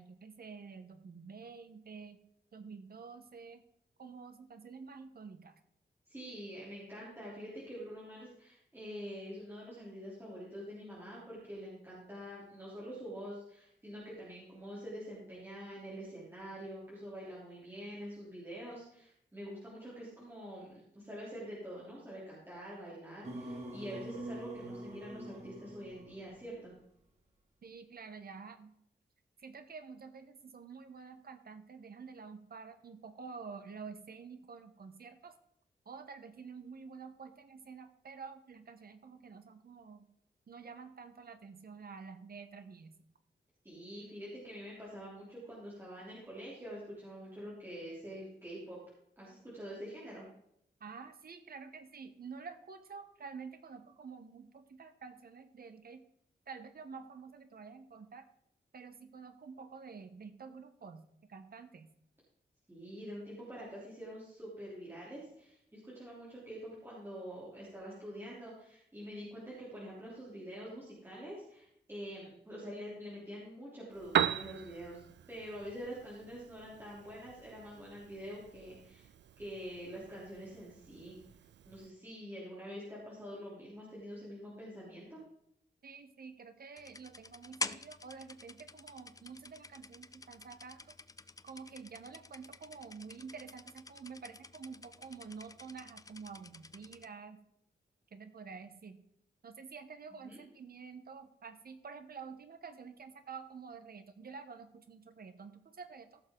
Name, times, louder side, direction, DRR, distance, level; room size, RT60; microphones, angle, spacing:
voice 1, 0.0-2.2 2.5-3.6 4.0-5.5 27.6-28.7 29.4-35.3 35.8-40.1 40.5-42.9 50.8-56.0 56.5-58.3 58.7-61.0 61.3-61.9 85.8-90.9 91.4-97.4 98.1-99.0 99.4-106.2, right 5 dB, 55° right, 9 dB, 1.1 m, -49 dB
voice 2, 6.1-26.7 43.6-48.8 49.2-50.2 62.7-79.1 79.4-81.2 81.6-85.2 100.2-100.4, equal, 10° right, -8 dB, 3.3 m, -46 dB
sound 1, 23.2-26.5, right 1 dB, 35° right, 2.0 m, -45 dB
Piano, 73.9-81.9, right 10 dB, 75° right, 0.4 m, -40 dB
sound 2, 86.8-97.1, left 3 dB, 20° left, 0.3 m, -47 dB
15.5 x 6.6 x 3.8 m, 0.73 s
wide cardioid pair, 135°, 19 cm